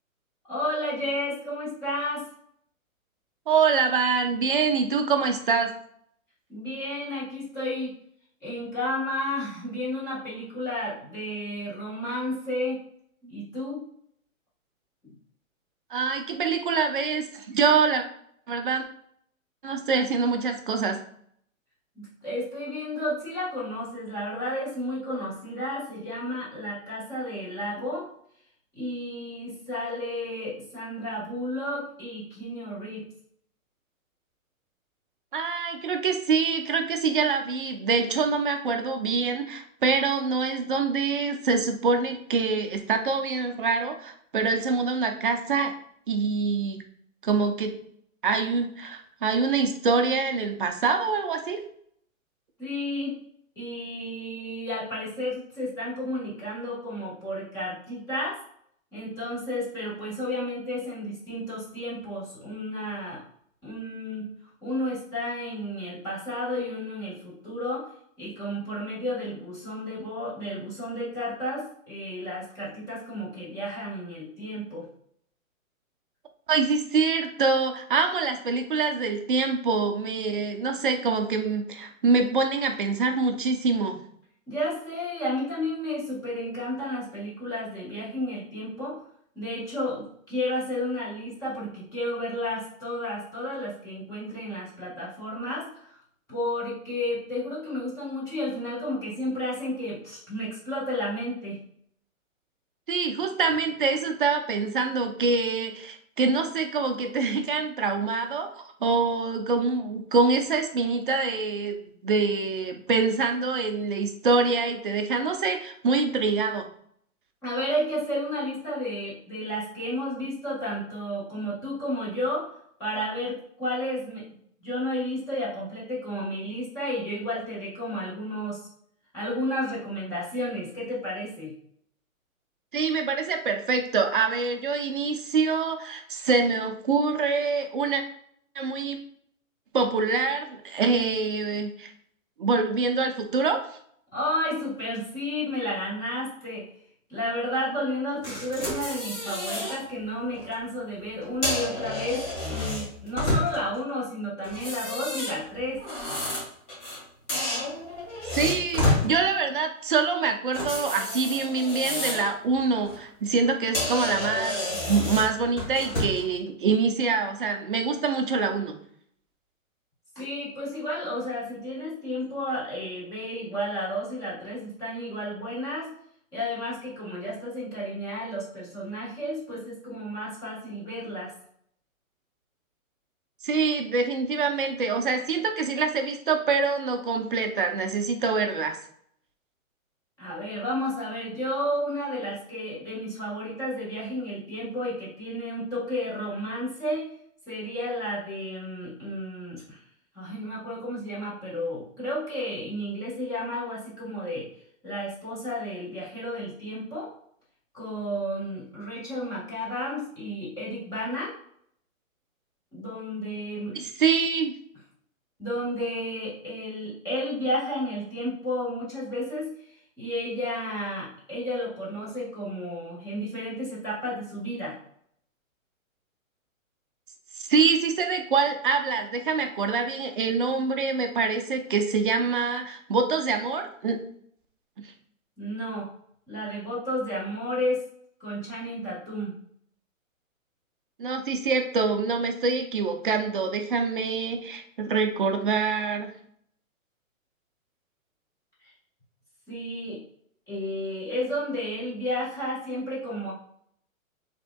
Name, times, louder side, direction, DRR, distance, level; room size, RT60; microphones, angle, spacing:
voice 1, 0.5-2.3 6.5-7.9 8.4-12.8 13.2-13.9 21.9-28.1 28.7-33.0 52.6-53.2 53.6-58.4 58.9-63.2 63.6-64.3 64.6-67.9 68.2-74.9 84.5-89.0 89.3-96.0 96.3-101.6 117.4-122.5 122.8-124.2 124.6-128.6 129.1-131.5 144.1-146.7 147.1-155.8 170.1-175.9 176.3-181.3 190.2-197.1 197.5-199.8 200.1-204.5 204.8-207.1 207.7-211.3 212.7-213.8 215.4-219.5 220.0-224.8 235.4-235.9 236.3-237.8 238.2-239.3 248.6-248.7 249.5-250.0 250.5-253.3, left 1 dB, 10° left, -8 dB, 1.2 m, -32 dB
voice 2, 3.5-5.7 15.9-18.0 18.5-18.8 19.6-21.0 35.3-45.7 46.1-46.8 47.2-47.7 48.2-51.6 76.5-84.0 102.9-116.6 132.7-138.0 138.6-139.0 139.7-141.9 142.4-143.8 158.3-168.8 183.4-188.8 213.7-214.5 227.4-234.0 234.8-234.9 241.0-246.1, right 4 dB, 40° right, 5 dB, 0.5 m, -25 dB
sound 1, 148.2-149.8 150.2-150.4 151.2-153.7 154.4-157.0 157.3-159.1 160.5-162.3 162.7-163.0 163.4-163.5 163.7-166.3, left 2 dB, 25° left, 1.7 m, -30 dB
4.9 x 3.5 x 2.2 m, 0.67 s
hypercardioid pair, 150°, 42 cm